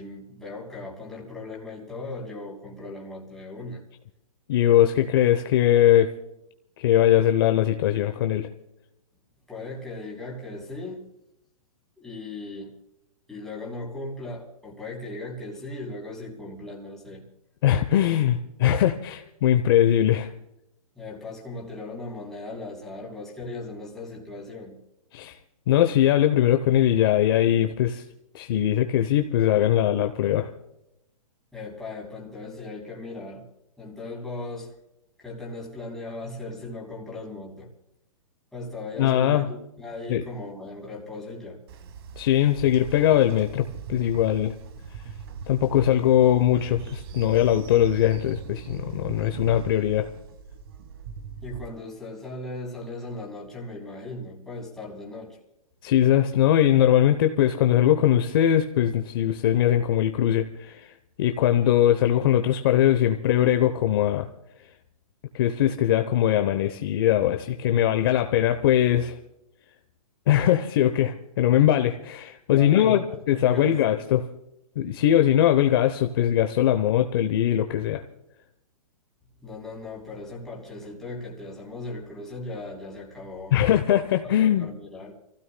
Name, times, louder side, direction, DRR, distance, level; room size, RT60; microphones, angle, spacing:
voice 1, 0.0-3.8 9.5-11.1 12.0-12.8 13.3-17.2 20.9-24.8 31.5-33.5 33.8-34.7 35.2-37.7 38.5-41.6 51.4-55.4 72.5-73.8 79.4-83.6 84.2-85.1, left 2 dB, ahead, -4 dB, 3.2 m, -37 dB
voice 2, 4.5-6.1 6.8-8.5 17.6-20.3 25.1-25.4 25.7-28.0 28.3-30.5 39.0-39.5 40.1-40.2 42.2-43.6 43.9-44.5 45.5-50.1 55.8-64.3 65.3-69.2 70.3-74.2 74.8-78.0 83.5-84.7, left 11 dB, 40° left, 6 dB, 0.8 m, -21 dB
Train, 41.7-51.7, right 6 dB, 40° right, 1.3 m, -40 dB
30.0 x 15.5 x 2.2 m, 0.83 s
hypercardioid pair, 165°, 19 cm